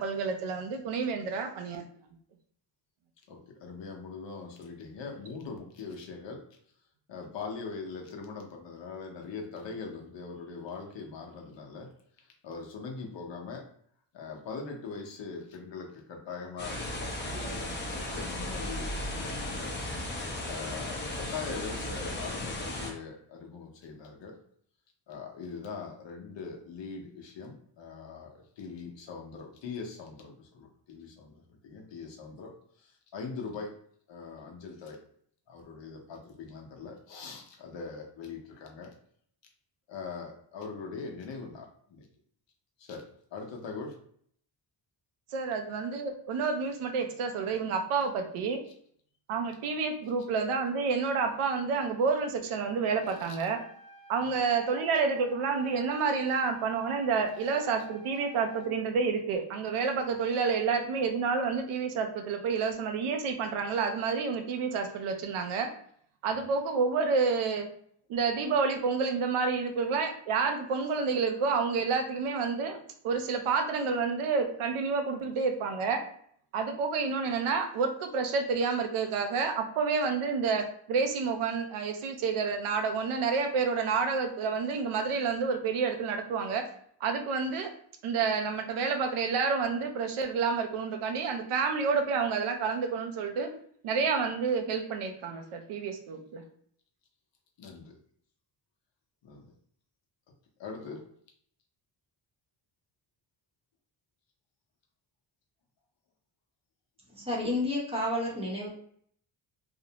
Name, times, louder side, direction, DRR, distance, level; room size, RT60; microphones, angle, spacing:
voice 1, 0.0-1.8 45.3-48.6 49.3-53.6 54.1-65.7 66.2-67.7 68.1-72.8 73.0-76.0 76.5-86.7 87.0-87.7 88.0-93.5 93.8-96.4, right 5 dB, 85° right, 5 dB, 0.6 m, -29 dB
voice 2, 3.3-6.4 7.1-11.9 12.4-13.6 14.1-19.7 20.4-24.3 25.1-32.5 32.8-33.7 34.1-35.0 35.5-38.9 39.9-42.1 42.8-43.0 43.3-43.9 53.2-53.4 54.2-54.3 97.6-97.9 99.2-99.5 100.6-101.0, left 4 dB, 60° left, 1 dB, 0.7 m, -41 dB
sound 1, 16.6-22.9, left 1 dB, 25° left, 0.6 m, -35 dB
Trumpet, 52.9-58.7, right 5 dB, 40° right, 0.8 m, -52 dB
voice 3, 107.1-108.7, left 1 dB, 10° right, -3 dB, 0.7 m, -30 dB
2.5 x 2.1 x 2.8 m, 0.63 s
cardioid pair, 130°, 49 cm